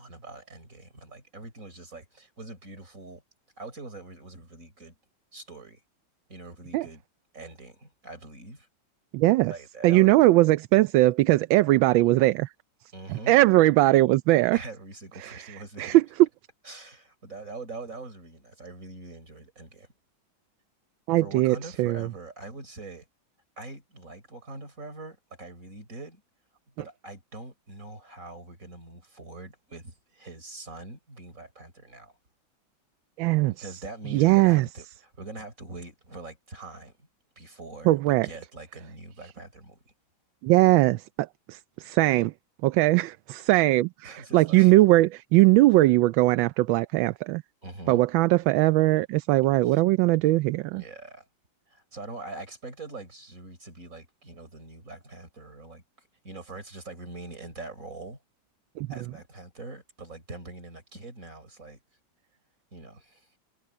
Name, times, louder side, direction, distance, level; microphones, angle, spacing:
voice 1, 0.0-3.2 3.6-4.9 5.3-5.8 6.3-7.0 7.3-8.7 9.5-10.2 12.0-12.1 12.9-13.4 14.5-16.0 16.6-19.9 21.2-23.0 23.6-26.2 26.8-32.1 33.5-36.9 37.4-39.8 44.0-44.7 47.6-48.0 49.6-49.8 50.7-51.3 51.7-55.8 56.2-58.2 58.9-61.8 62.7-63.3, right 2 dB, 40° right, 5.8 m, -43 dB
voice 2, 9.1-9.5 9.8-12.5 13.1-14.6 15.2-15.5 15.8-16.0 21.1-22.1 33.2-33.6 34.1-34.7 37.9-38.3 40.4-42.3 42.6-47.4 47.9-50.8 58.8-58.9, right 17 dB, 80° right, 1.3 m, -20 dB
omnidirectional pair, 2.1 m